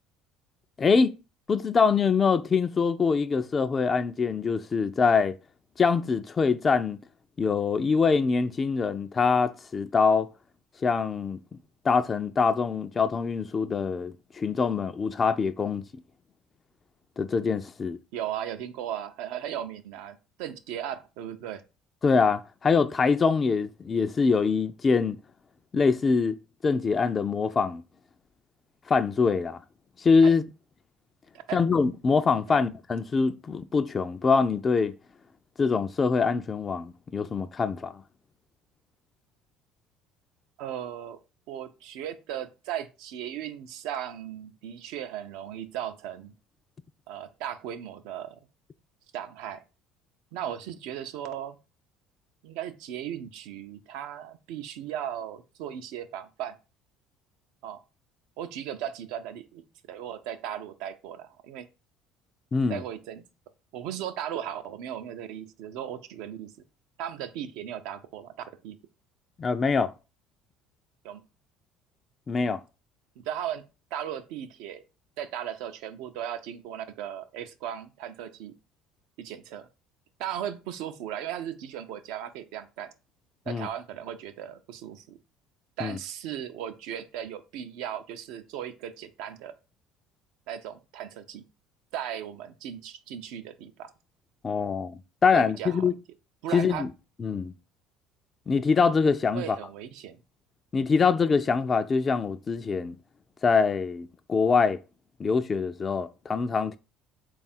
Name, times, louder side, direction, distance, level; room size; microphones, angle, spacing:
voice 1, 0.8-1.1 1.5-5.4 5.8-7.0 7.4-10.3 10.8-11.4 11.8-15.8 17.2-18.0 22.0-25.2 25.7-26.4 26.6-27.8 28.9-29.6 30.0-30.4 31.5-34.9 35.6-38.0 62.5-62.8 69.4-69.9 72.3-72.6 83.5-83.7 85.8-86.0 94.4-95.9 96.5-96.9 97.2-97.5 98.5-99.6 100.7-103.0 103.4-104.8 105.2-106.8, left 5 dB, 35° left, 0.3 m, -24 dB
voice 2, 18.1-21.6 30.2-30.3 31.5-31.6 32.5-32.7 40.6-41.2 41.5-46.3 47.1-48.4 49.1-49.6 50.3-51.6 52.4-56.5 57.6-57.8 58.4-59.6 59.9-61.7 62.7-63.2 63.7-66.5 67.0-68.3 68.6-68.8 71.0-71.2 73.2-73.6 73.9-74.8 75.2-78.5 79.2-79.7 80.2-82.9 83.5-85.2 85.8-89.5 90.5-91.4 91.9-93.9 95.3-95.8 96.4-96.8 99.3-100.2, right 10 dB, 75° right, 0.4 m, -37 dB
3.5 x 2.4 x 4.1 m
supercardioid pair, 85°, 0 cm